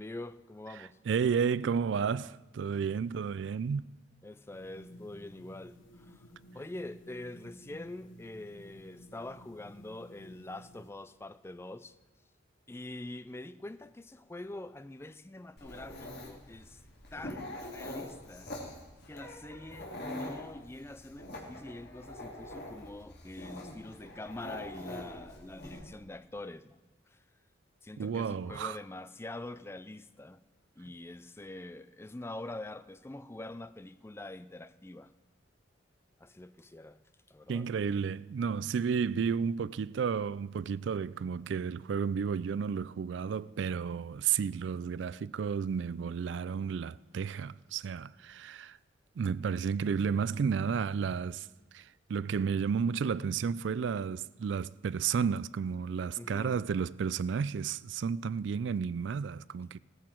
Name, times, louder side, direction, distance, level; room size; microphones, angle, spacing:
voice 1, 0.0-1.0 4.2-6.3 6.5-12.0 12.7-16.8 17.1-18.5 19.1-26.8 27.1-27.2 27.8-30.4 30.8-35.1 36.2-37.0 37.3-37.7 56.2-56.6, left 2 dB, 15° left, 0.4 m, -45 dB
voice 2, 0.8-3.9 28.0-28.8 37.5-48.8 49.2-51.5 51.7-59.8, right 6 dB, 70° right, 0.3 m, -32 dB
sound 1, 4.5-10.9, equal, 85° left, 1.1 m, -54 dB
Dog, 15.6-25.8, left 1 dB, 60° left, 3.1 m, -44 dB
17.0 x 13.5 x 4.5 m
head